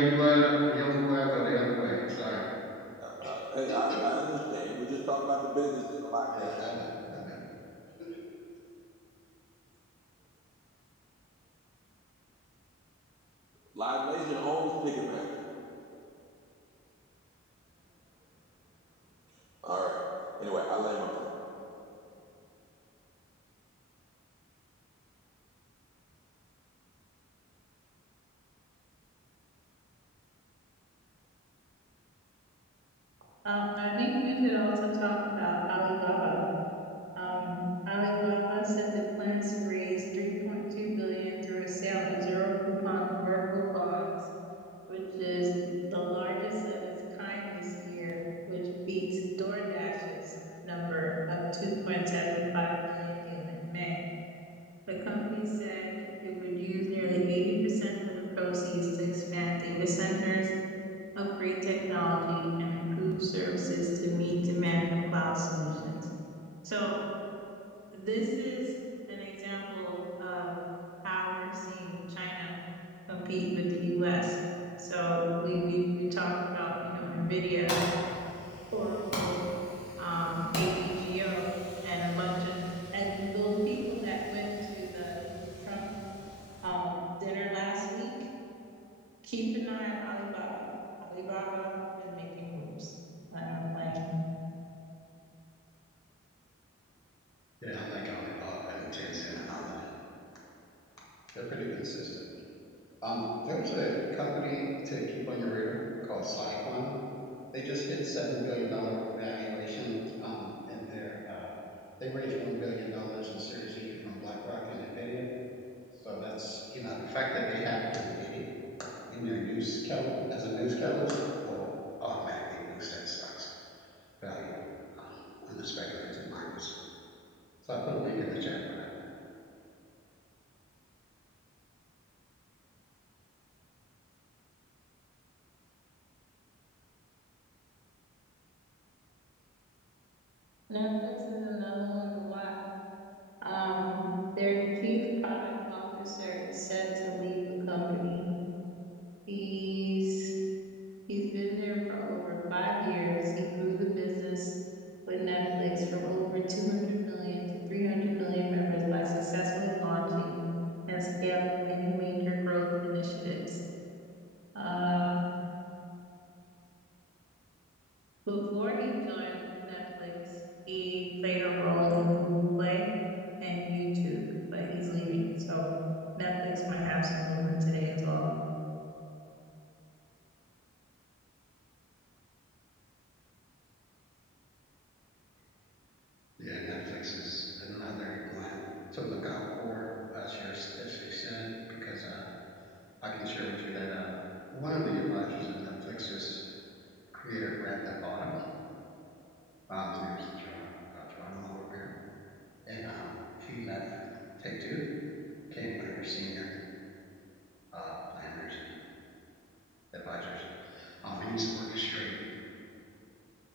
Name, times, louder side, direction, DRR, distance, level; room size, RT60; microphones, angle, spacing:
voice 1, 0.0-2.5 3.2-3.3 3.7-4.2 6.3-7.4 8.0-8.2 97.6-99.9 101.3-102.2 103.0-107.0 107.5-111.5 112.0-115.3 116.0-118.5 119.1-121.7 122.0-123.5 124.2-124.7 124.9-126.7 127.6-128.9 186.4-188.6 188.9-192.2 193.0-194.1 194.5-196.4 197.1-198.3 199.7-201.9 202.7-203.1 203.4-204.1 204.4-204.9 205.5-206.5 207.7-208.7 209.9-212.1, equal, 20° left, -6 dB, 1.1 m, -35 dB
voice 2, 3.0-6.6 13.7-15.3 19.6-20.0 20.4-21.3, right 1 dB, 20° right, -3 dB, 0.3 m, -32 dB
voice 3, 33.4-36.4 37.2-44.2 44.9-50.3 50.6-54.0 54.9-55.9 56.2-60.5 61.1-66.1 66.6-67.0 67.9-68.7 69.1-70.6 71.0-72.6 73.1-74.4 74.8-77.8 78.7-79.4 80.0-81.5 81.8-82.6 82.9-85.9 86.6-88.1 89.2-90.7 91.0-91.7 92.0-92.9 93.3-94.0 140.7-142.6 143.4-144.1 144.4-148.3 149.3-150.3 151.1-154.5 155.1-160.4 160.9-163.6 164.5-165.3 168.3-170.2 170.7-172.9 173.4-174.3 174.5-175.7 176.2-178.3, right 1 dB, 75° right, -1 dB, 1.0 m, -32 dB
Fire, 77.2-86.7, equal, 50° left, 1.1 m, -41 dB
5.9 x 2.9 x 5.5 m, 2.8 s
head